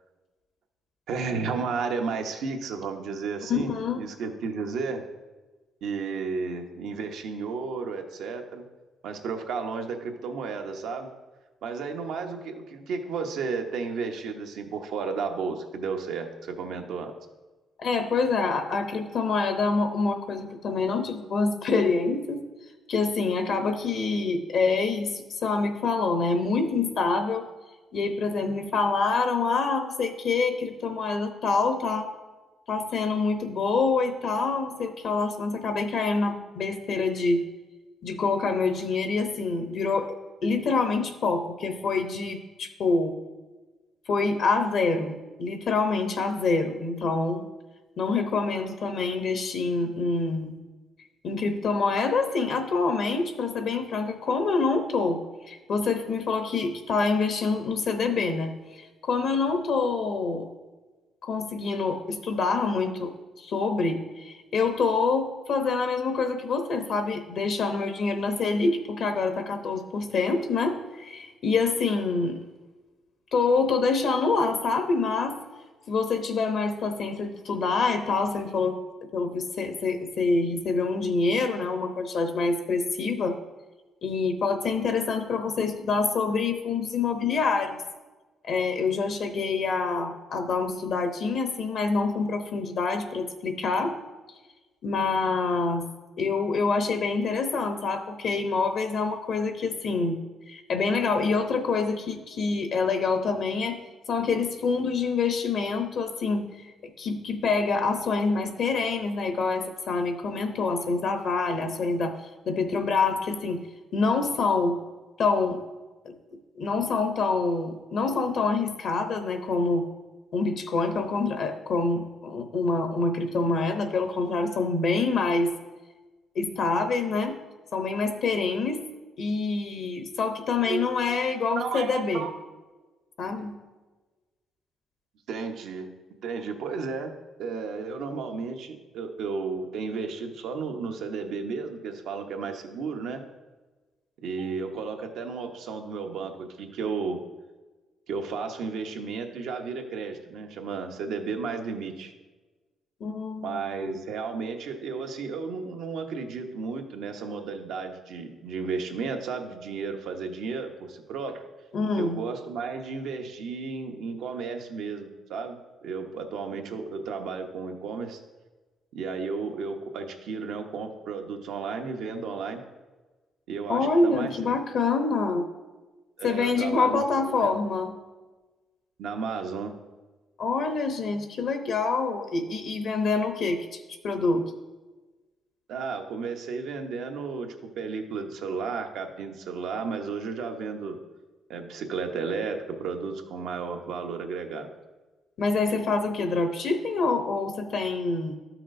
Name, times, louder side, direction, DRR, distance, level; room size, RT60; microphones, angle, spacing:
voice 1, 1.1-5.1 5.8-8.6 9.0-11.1 11.6-17.1 130.6-130.9 131.5-132.3 135.3-135.9 136.2-137.1 137.4-143.2 144.2-147.2 148.1-152.1 153.4-161.4 162.0-168.2 168.9-172.6 173.5-174.5 176.2-177.5 179.0-179.8 185.7-191.0 191.5-194.7, right 5 dB, 80° right, 4 dB, 0.9 m, -33 dB
voice 2, 3.5-4.0 17.8-22.4 22.9-27.5 27.9-32.1 32.7-37.4 38.0-40.2 40.4-43.1 44.1-47.4 48.0-50.5 51.2-55.2 55.5-60.5 61.2-72.4 73.3-75.3 75.9-78.8 79.1-83.4 84.0-87.8 88.4-94.0 94.8-95.8 96.2-100.2 100.5-103.8 104.1-106.6 107.0-112.2 112.5-113.6 113.9-114.8 115.2-115.6 116.0-116.2 116.6-119.8 120.3-125.5 126.3-127.4 127.7-128.8 129.2-132.3 133.2-133.6 153.0-154.0 161.7-162.2 173.7-175.4 176.2-177.9 180.4-184.4 195.4-198.4, left 4 dB, 65° left, 6 dB, 0.8 m, -26 dB
12.5 x 6.0 x 2.6 m, 1.2 s
cardioid pair, 90°, 0 cm